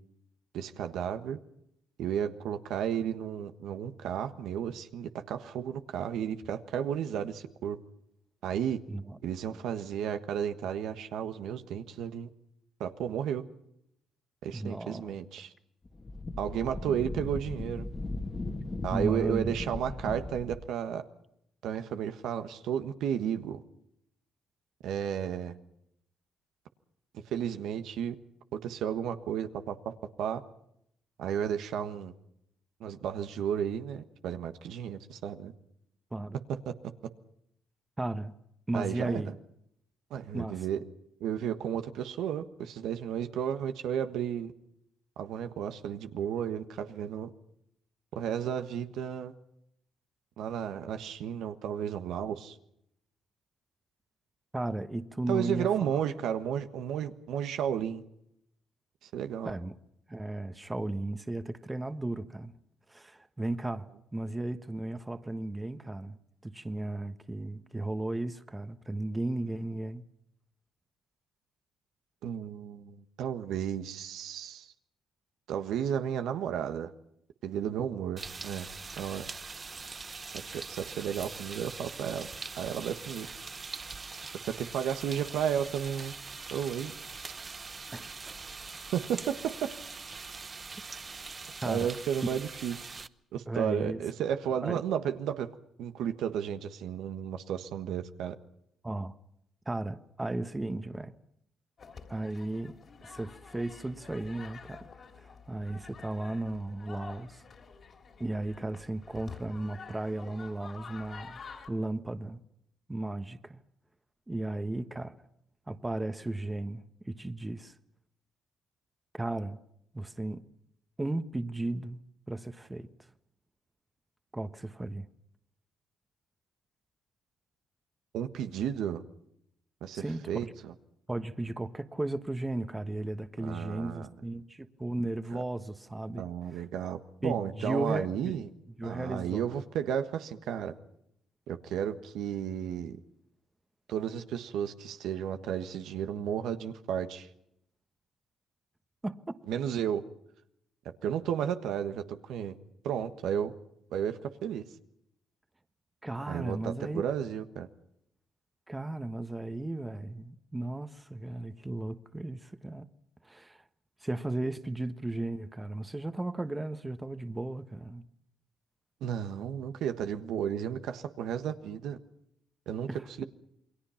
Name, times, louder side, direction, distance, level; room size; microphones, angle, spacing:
voice 1, 0.5-1.4 2.0-7.8 8.4-8.8 9.2-12.3 12.8-13.4 14.4-15.5 16.4-17.9 18.8-21.0 21.6-23.6 24.8-25.5 27.3-28.1 28.5-29.9 30.2-30.4 31.2-32.1 32.8-35.5 36.5-36.7 38.7-39.2 40.1-40.8 41.2-44.5 45.2-47.3 48.1-49.3 50.4-52.6 55.3-58.0 59.0-59.5 72.2-74.7 75.5-76.9 77.4-78.7 79.0-79.2 80.7-82.3 82.6-83.3 84.5-86.1 86.5-86.9 88.8-89.7 91.6-92.8 93.3-95.5 95.8-98.3 128.1-129.0 129.8-130.7 133.4-134.1 135.3-135.4 136.1-138.5 138.8-140.7 141.5-143.0 143.9-147.3 149.5-150.0 151.0-152.5 152.8-153.5 153.9-154.6 156.3-157.7 169.0-172.0 172.7-172.9 173.2-173.3, right 9 dB, 85° right, 1.4 m, -33 dB
voice 2, 8.9-9.2 14.5-15.1 18.9-19.5 36.1-36.4 38.0-38.3 38.7-39.3 40.3-40.6 54.5-56.0 59.4-59.7 60.1-62.5 62.9-63.9 64.1-66.2 66.4-70.0 87.9-88.1 91.6-91.9 93.5-94.0 94.6-94.8 98.8-99.1 99.6-101.1 102.1-102.7 103.0-104.9 105.2-107.4 108.2-111.4 111.7-112.4 112.9-113.6 114.3-115.1 115.7-117.7 119.2-119.6 119.9-120.4 121.0-122.0 122.3-122.9 124.3-125.0 129.9-130.5 131.1-136.6 137.2-138.5 138.8-139.4 149.0-149.4 156.0-157.0 158.7-162.9 163.2-163.6 164.0-168.0 172.9-173.0, right 2 dB, 15° right, 1.3 m, -35 dB
Wind, 15.8-20.7, left 2 dB, 25° left, 2.0 m, -37 dB
sound 1, 78.2-93.1, right 4 dB, 35° right, 0.9 m, -43 dB
sound 2, 101.8-111.7, left 5 dB, 50° left, 3.5 m, -49 dB
28.5 x 21.5 x 5.8 m
cardioid pair, 90°, 0 cm